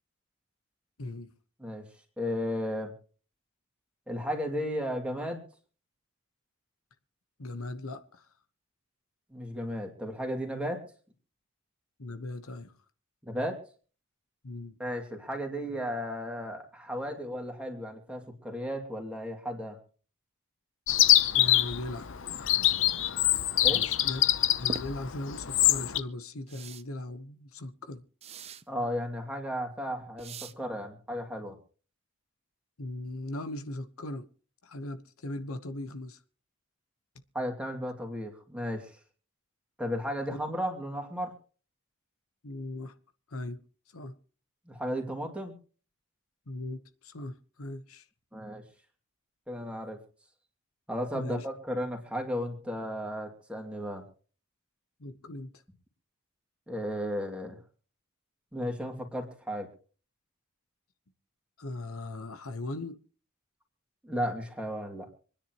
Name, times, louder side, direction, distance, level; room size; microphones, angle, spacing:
voice 1, 1.0-1.3 7.4-8.3 12.0-12.7 14.4-14.8 21.3-22.1 23.7-24.2 24.6-28.0 32.8-34.3 34.6-36.2 42.4-43.0 43.3-43.6 43.9-44.1 46.5-48.1 51.1-51.5 55.0-55.6 61.6-63.0, left 2 dB, 75° left, 1.1 m, -39 dB
voice 2, 2.2-2.9 4.1-5.4 9.3-10.9 13.3-13.6 14.8-19.8 23.6-23.8 28.7-31.6 37.3-39.0 39.8-41.3 44.7-45.5 48.3-48.6 49.5-50.0 50.9-54.0 56.7-57.6 58.5-59.7 64.0-65.1, equal, 5° right, 2.6 m, -34 dB
Chirp tweet, 20.9-26.0, left 13 dB, 60° left, 0.7 m, -25 dB
sound 1, 24.7-24.9 26.5-26.8 28.2-28.6 30.2-30.5, right 4 dB, 30° right, 0.6 m, -41 dB
26.5 x 10.0 x 3.0 m
head